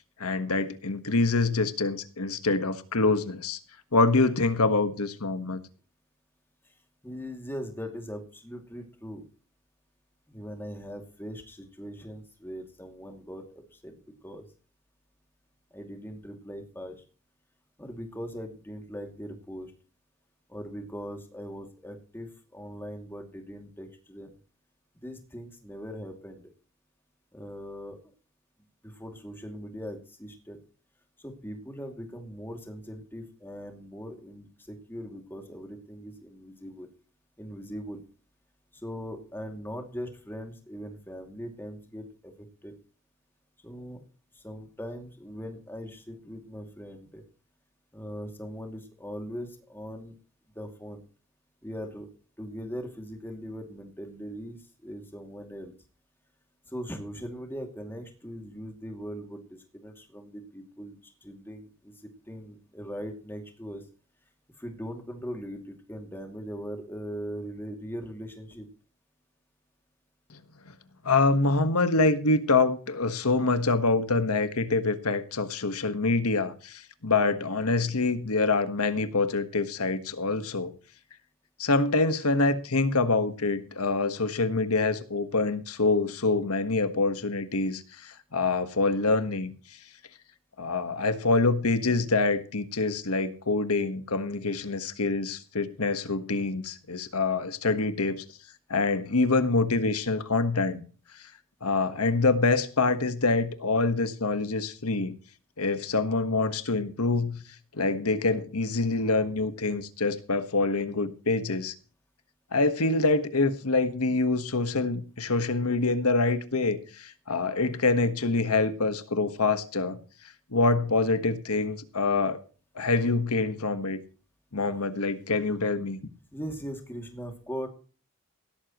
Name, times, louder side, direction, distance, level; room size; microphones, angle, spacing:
voice 1, 0.2-3.6 3.9-5.6 71.0-80.7 81.6-89.5 90.6-98.2 98.7-100.8 101.6-105.1 105.6-107.4 107.7-111.7 112.5-120.0 120.5-122.4 122.7-124.0 124.5-126.0, left 3 dB, 90° left, 1.4 m, -25 dB
voice 2, 7.0-9.2 10.3-14.0 14.2-14.4 15.7-17.0 17.8-19.7 20.5-24.3 25.0-26.4 27.3-28.0 28.8-30.6 31.2-36.9 37.4-38.0 38.8-42.7 43.6-44.0 44.3-47.2 47.9-50.1 50.6-51.0 51.6-52.1 52.4-55.7 56.7-61.9 62.3-63.8 64.6-68.7 126.3-127.7, equal, 10° left, 2.5 m, -40 dB
16.5 x 13.0 x 3.1 m
head